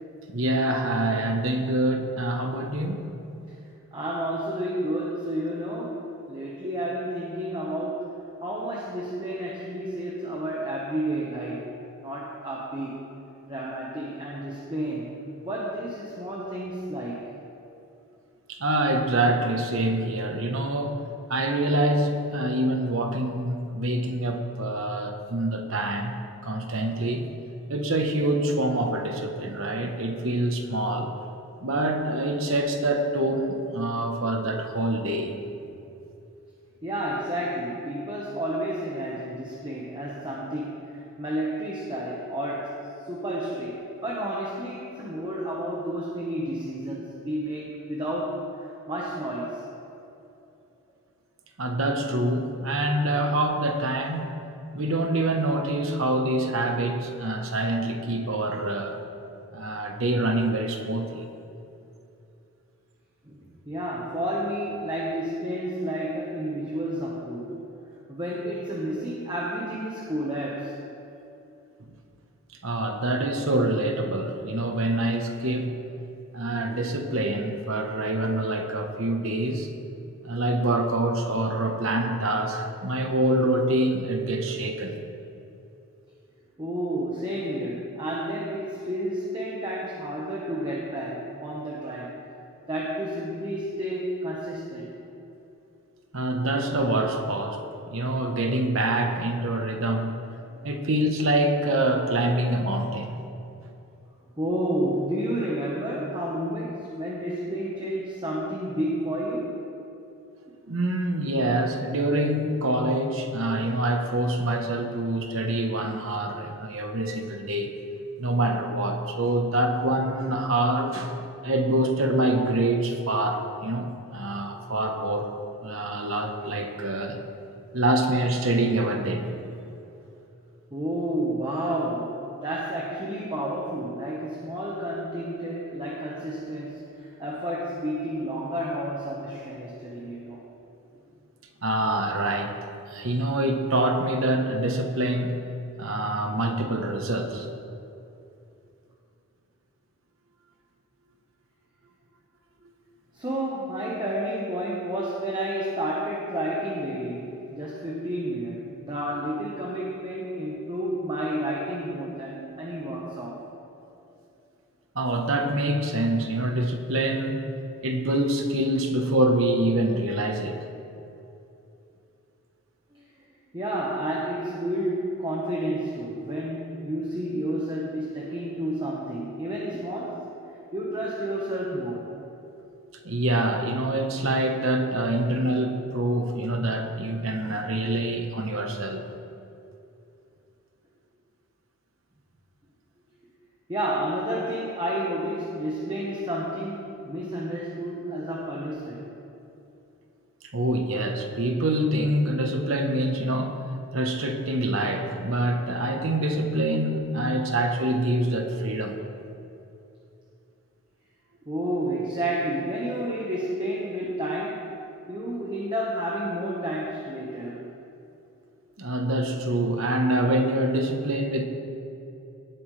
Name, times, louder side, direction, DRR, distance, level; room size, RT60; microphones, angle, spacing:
voice 1, 0.3-3.0 18.5-21.0 21.3-26.2 26.4-27.2 27.7-31.1 31.6-35.4 51.6-54.4 54.7-59.0 59.5-61.2 72.6-75.8 76.3-79.7 80.2-85.0 96.1-97.6 97.9-100.2 100.6-103.1 110.7-117.7 118.2-121.1 121.4-125.3 125.6-127.2 127.7-129.2 141.6-142.5 142.9-145.4 145.8-147.5 164.9-167.5 167.8-170.5 183.0-189.0 200.5-203.6 203.9-209.0 218.8-221.5, right 1 dB, 65° right, 5 dB, 1.1 m, -25 dB
voice 2, 3.9-8.1 8.4-11.6 12.0-13.1 13.5-15.1 15.4-17.2 36.8-42.7 43.1-49.6 63.2-67.6 68.1-70.8 86.6-92.1 92.7-94.9 104.4-109.6 130.7-140.4 153.1-163.4 172.9-173.1 173.5-180.2 180.7-182.2 193.7-199.1 211.5-214.7 215.1-217.7, right 1 dB, 20° right, -4 dB, 1.2 m, -30 dB
18.0 x 9.0 x 3.4 m, 2.8 s
head